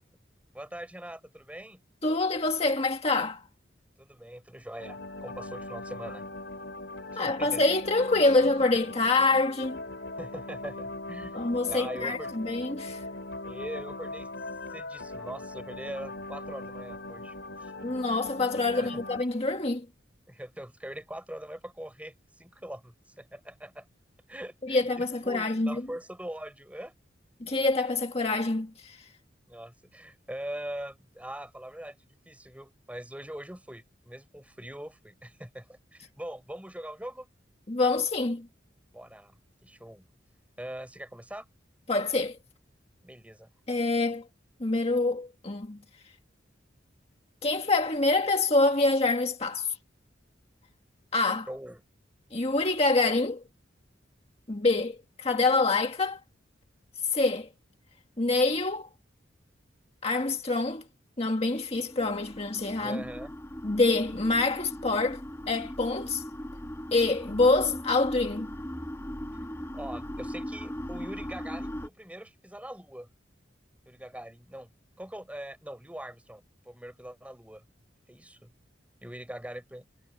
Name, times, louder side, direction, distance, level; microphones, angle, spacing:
voice 1, 0.5-1.8 4.0-6.2 7.1-7.6 10.2-12.3 13.4-14.3 14.7-17.3 17.6-17.7 18.8-19.0 20.3-23.9 24.3-26.9 29.5-37.3 38.9-39.3 39.6-40.0 40.6-41.4 43.0-43.5 51.5-51.8 62.8-63.3 69.7-73.1 73.9-74.7 75.0-77.6 78.1-78.5 79.0-79.8, right 1 dB, 10° right, 5.0 m, -42 dB
voice 2, 2.0-3.4 7.1-9.8 11.3-13.0 17.8-19.8 24.6-25.8 27.4-29.1 37.7-38.5 41.9-42.4 43.7-44.3 44.6-45.8 47.4-49.7 51.1-51.5 52.3-53.4 54.5-56.2 57.1-57.5 58.2-58.9 60.0-60.8 61.2-63.0 63.6-65.2 65.5-66.2 66.9-68.5, left 3 dB, 35° left, 1.7 m, -26 dB
sound 1, 4.8-19.2, left 2 dB, 65° left, 4.0 m, -40 dB
sound 2, 61.5-71.9, equal, 15° left, 1.5 m, -39 dB
head